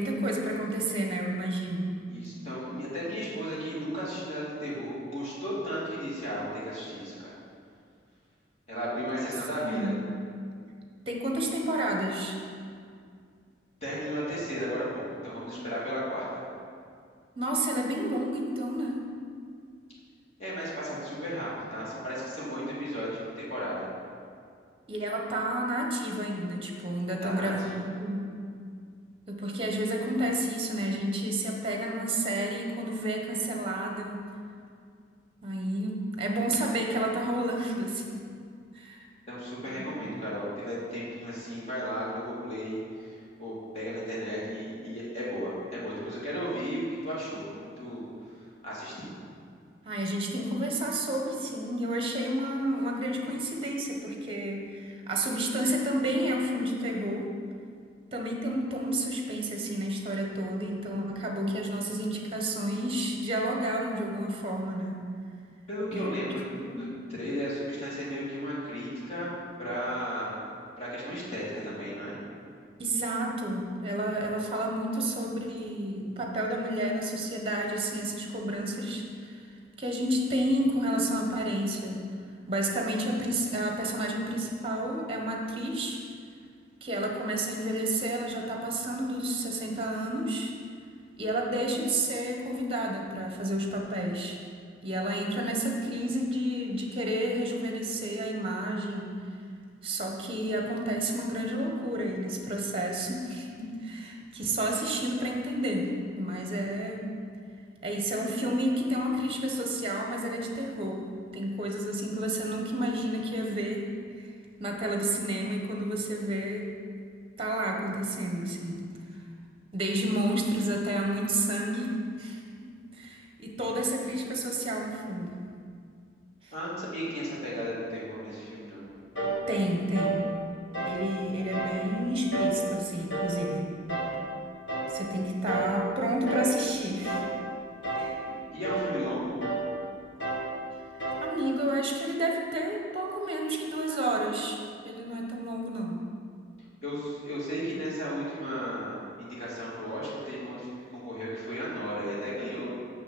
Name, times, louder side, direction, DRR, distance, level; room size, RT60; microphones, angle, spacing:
voice 1, 0.0-2.0 9.6-10.0 11.1-12.4 17.4-19.0 24.9-28.3 29.3-34.2 35.4-38.3 38.7-39.1 39.8-39.9 49.8-57.3 58.1-65.0 65.9-66.1 66.5-66.9 72.8-79.4 79.8-82.1 82.5-86.0 86.8-90.5 91.2-94.4 94.8-99.2 99.8-107.1 107.8-111.0 111.3-113.9 114.2-114.3 114.6-116.7 117.4-118.8 119.7-125.3 126.4-126.5 129.5-130.2 130.8-133.7 134.9-137.2 137.9-138.2 141.2-144.6 144.8-146.0, right 1 dB, 30° right, 1 dB, 1.2 m, -30 dB
voice 2, 2.1-7.3 8.7-9.9 13.8-16.4 20.4-23.9 27.2-27.9 39.3-48.3 48.6-49.1 65.7-66.5 66.8-69.3 69.6-70.4 70.8-72.1 126.5-128.9 138.3-139.4 146.8-152.7, equal, 35° left, -8 dB, 2.6 m, -35 dB
sound 1, 129.1-129.4 129.9-130.2 130.7-131.0 131.5-131.8 132.3-132.6 133.1-133.4 133.9-134.2 134.7-135.0 135.5-135.8 136.3-136.6 137.0-137.4 137.8-138.2 138.6-138.9 139.4-139.7 140.2-140.5 141.0-141.3, right 3 dB, 75° left, 1.7 m, -30 dB
6.8 x 6.1 x 7.0 m, 2.2 s
head